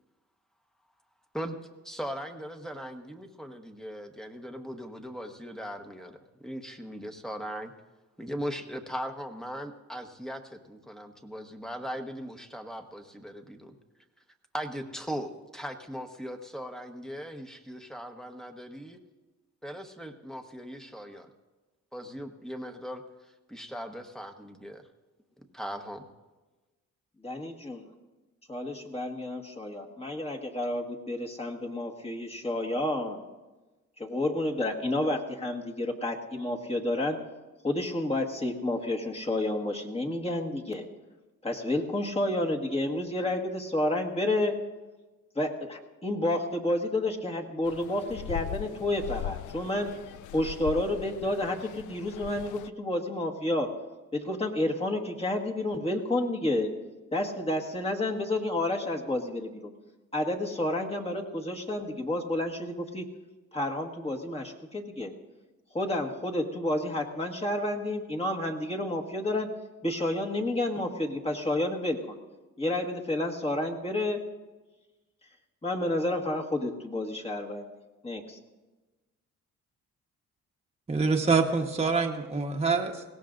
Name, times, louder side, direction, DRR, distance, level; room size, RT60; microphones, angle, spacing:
voice 1, 1.8-7.7 8.2-13.8 14.5-19.0 19.6-21.3 21.9-23.0 23.5-24.8 25.5-26.0, equal, ahead, 5 dB, 1.2 m, -39 dB
voice 2, 27.2-27.8 28.5-33.2 34.0-37.2 37.6-40.8 41.4-44.5 45.3-49.9 50.3-53.7 54.1-56.7 57.1-59.7 60.1-63.0 63.5-65.1 65.7-69.5 69.8-72.2 72.6-74.2 75.6-77.6 78.0-78.4, left 1 dB, 20° left, 0 dB, 1.6 m, -30 dB
sound 1, 47.6-52.7, left 11 dB, 80° left, 0.4 m, -40 dB
voice 3, 80.9-83.0, right 4 dB, 20° right, 1 dB, 1.2 m, -25 dB
20.5 x 17.0 x 2.6 m, 1.2 s
cardioid pair, 90°, 30 cm